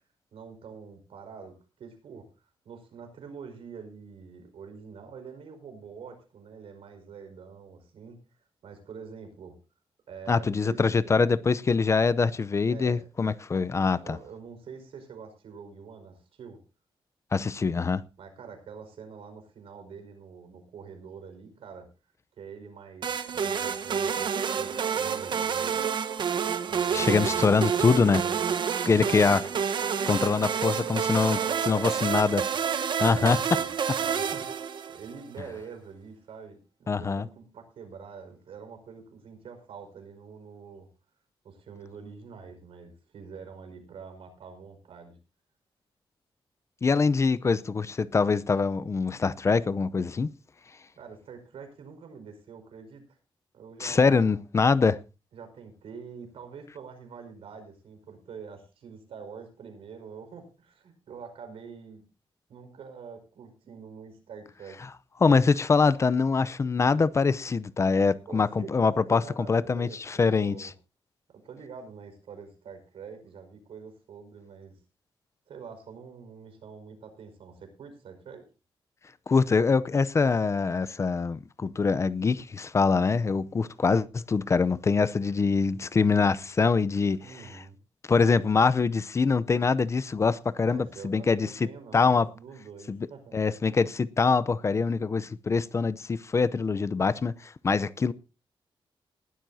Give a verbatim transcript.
não tão parado, porque, tipo, no- na trilogia ali original, ele é meio robótico, né? Ele é mais lerdão, assim. Mas, por exemplo, é, Ah, tu não diz a sei se trajetória você... depois que ele já é Darth Vader, É, como é que foi? Ah, tá. então, eu não sei se você chegou a assistir Rogue One, assistiu? Assisti, aham. Mas, cara, aquela cena lá no final dele, no, no corredor ali, cara, que é ele mais, mais ativado, mais forte, assim, é, Chegando estourando tudo, né? Ele que ia controlando a força como se não, se não fosse nada. Aham, ele beleza ali, sabe? Botando aham. tudo pra quebrar. Era uma coisa que eu sentia falta ali no, no- nos filmes originais, mas fizeram ali pra matar a vontade. E além de coisas que tu curte, você talvez tava um Star Trek, alguma coisa assim? Cara, Star Trek nunca me desceu, acredito. Eu Sério? já, Nada? já tentei, talvez pela rivalidade, assim, por ter assistido Star Wars primeiro, eu, eu acabei nunca curtindo muito Star Trek. Oh, mas se eu te falar, tá? Não acho nada parecido, tá? É Pô, uma, com- é uma você, proposta cara, completamente você, diferente. tipo, eu tô ligado na história de Star Trek, já vi coisas sobre, mas sei lá, só não, não me chama muita atenção. Você curte Star Trek? Curto, eu- eu- essa, essa cultura é geek que se fala, né? Eu curto quase tudo, cara. Eu não tenho essa de, de discriminação e de. Uhum. Por exemplo, Marvel e D C não tem nada disso. Gosto pra caramba, Nossa, se eu bem que a também não D C tenho, não. tá Eu uma. gosto dos Se, dois. be- é, se bem que a D C tá uma porcaria, a única coisa que prestou na D C foi a trilogia do Batman, mas aquilo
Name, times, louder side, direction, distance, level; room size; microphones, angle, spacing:
voice 1, 0.3-2.3 2.6-8.2 8.6-9.5 10.1-10.8 11.0-11.2 12.7-13.1 14.0-16.6 18.2-21.9 22.4-25.8 26.6-27.4 28.2-29.1 30.4-32.5 33.2-33.7 33.9-40.9 41.4-45.2 50.9-53.0 53.5-54.4 55.3-62.0 62.5-64.8 68.3-70.7 71.4-74.8 75.5-78.4 87.2-87.8 90.6-93.4, right 6 dB, 85° right, 5.1 m, -45 dB
voice 2, 10.3-14.2 17.3-18.0 26.9-28.2 28.9-29.5 30.1-31.4 31.7-32.4 33.0-33.4 36.9-37.3 46.8-50.3 53.8-55.0 65.2-70.7 79.3-87.3 88.1-91.5 91.9-92.3 92.9-93.0 93.3-98.1, left 4 dB, 30° left, 0.6 m, -24 dB
sound 1, 23.0-35.2, right 7 dB, 55° right, 1.2 m, -29 dB
19.5 x 12.5 x 2.8 m
wide cardioid pair, 160°, 9 cm